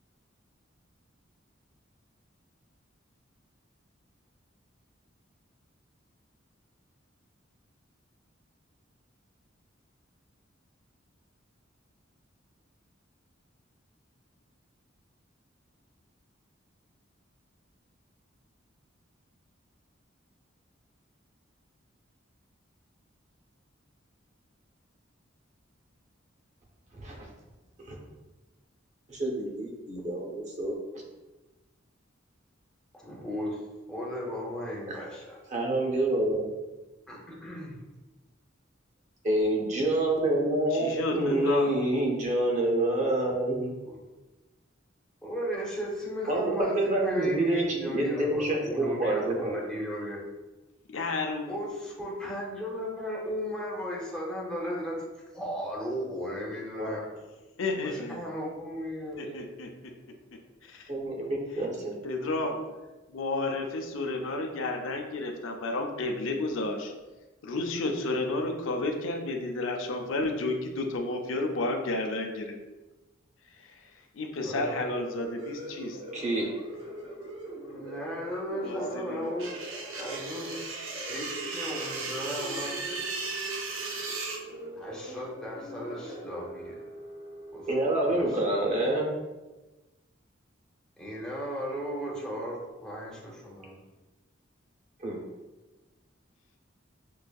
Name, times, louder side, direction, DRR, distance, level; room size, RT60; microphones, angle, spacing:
voice 1, 29.1-30.7 34.9-35.0 35.5-36.4 39.2-43.7 46.3-49.5 56.8-56.9 60.9-62.0 76.1-76.5 87.7-89.1 95.0-95.2, right 1 dB, 40° right, -1 dB, 0.7 m, -27 dB
voice 2, 32.9-33.6 33.9-35.4 37.1-37.8 43.2-43.4 43.8-44.0 45.2-50.2 51.5-55.0 55.3-57.1 57.8-59.4 74.4-74.9 77.6-79.5 80.0-80.6 81.1-82.8 84.8-86.8 87.5-88.4 91.0-93.8, equal, 5° left, -5 dB, 0.6 m, -36 dB
voice 3, 40.7-41.7 50.9-51.5 57.6-58.2 59.2-59.7 60.6-60.9 61.5-62.6 63.1-66.9 67.4-72.6 73.6-76.0 78.6-79.3, left 2 dB, 85° left, 2 dB, 0.5 m, -32 dB
sound 1, 74.9-88.6, right 1 dB, 70° right, 1.1 m, -42 dB
sound 2, 79.4-84.4, right 4 dB, 85° right, 0.5 m, -36 dB
4.7 x 2.6 x 2.3 m, 1.1 s
head